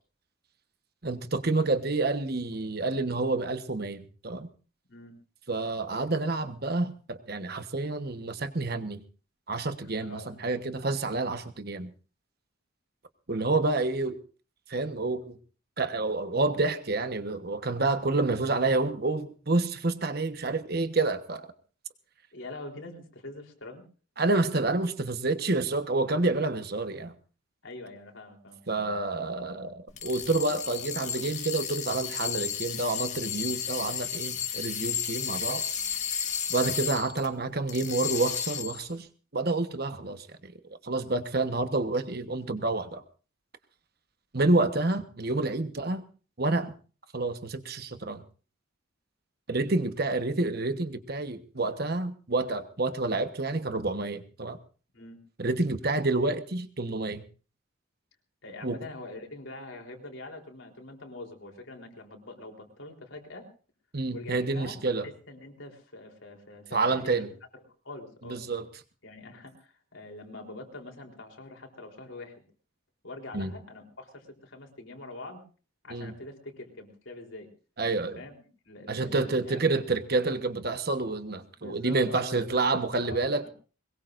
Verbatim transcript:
انت تقييمك قد ايه؟ قال لي قال لي ان هو ب ألف ومية. تمام. مم. فقعدنا نلعب بقى، يعني حرفيا مسكني همي عشرة ايام مثلا، حاجه كده، فزع عليا ال عشرة ايام. واللي هو بقى ايه، فاهم؟ هو هو بضحك يعني، هو كان بقى كل ما يفوز عليا يقول أوه بص فزت عليه مش عارف ايه كده. يا لو في ناس بتستفز في الشطرنج. فانا ما است- انا ما استفزتش، بس هو هو كان بيعملها بهزار يعني. ايوه ايوه انا فاهم فاهم. ف وقلت له بقى، فجيت عند جيم كده قلت له تعالى نحلل الجيم ده، وعملت ريفيو بتاع، وقعدنا في ايه ريفيو الجيم مع بعض. بعد كده قعدت العب معاه كام جيم برضه، واخسر واخسر. بعدها قلت بقى خلاص يعني، خلاص بقى كفايه النهارده، وقعدت ايه قمت مروح بقى. من وقتها، من يوم العيد بقى، وانا خلاص ما سبتش الشطرنج. الريتنج بتاعي الريتنج, الريتنج بتاعي وقتها، وقت وقت ما لعبته يعني كان أربعمية. تمام. مم. الريتنج بتاعي دلوقتي تمنمية. يعني و... عامة هو الريتنج بتاعها هيفضل يعلى طول ما طول ما انت مواظب. هو الفكرة انك لما تب... لو بطلت فجأة مم. هي ورجعت دي لها المشكله. هتحس ان انت في في في, في في عالم الدنيا تاني. بتاعتك خالص. اه بالظبط. يعني انا لما ببطل مثلا بتاع شهر، حتى لو شهر واحد، وارجع لها مم. انا بخسر ست خمس ايام ورا بعض عشان مم. ابتدي افتكر كانت بتتلعب ازاي. ايوه ايوه. فاهم ال- عشان ت- ت- الريتنج بتفتكر بتاعها. التركات اللي كانت بتحصل، وإنك- ودي ما بالظبط ينفعش اه. تتلعب، وخلي بالك.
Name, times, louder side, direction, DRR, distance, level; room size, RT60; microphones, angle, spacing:
voice 1, 1.0-4.5 5.5-9.0 9.5-11.9 13.3-14.2 14.7-15.4 15.8-21.5 24.2-27.1 28.7-35.6 36.5-39.1 39.3-40.5 40.8-43.0 44.3-46.0 46.4-46.7 47.1-48.2 49.5-54.6 55.4-57.2 58.6-58.8 63.9-65.1 66.7-67.3 68.3-68.7 73.3-73.5 75.9-76.1 77.8-78.2 78.9-83.5, right 3 dB, 50° right, 9 dB, 1.3 m, -28 dB
voice 2, 10.0-10.4 22.3-23.8 27.6-28.6 54.9-55.2 58.4-63.5 64.1-67.3 67.5-68.4 69.0-72.4 73.0-75.4 75.8-77.5 78.2-78.3 78.6-79.6 81.6-83.5, left 2 dB, 75° left, 2 dB, 3.9 m, -44 dB
sound 1, 29.9-37.3 37.7-38.9, left 8 dB, 35° left, 2.2 m, -33 dB
22.0 x 21.0 x 2.6 m, 0.38 s
head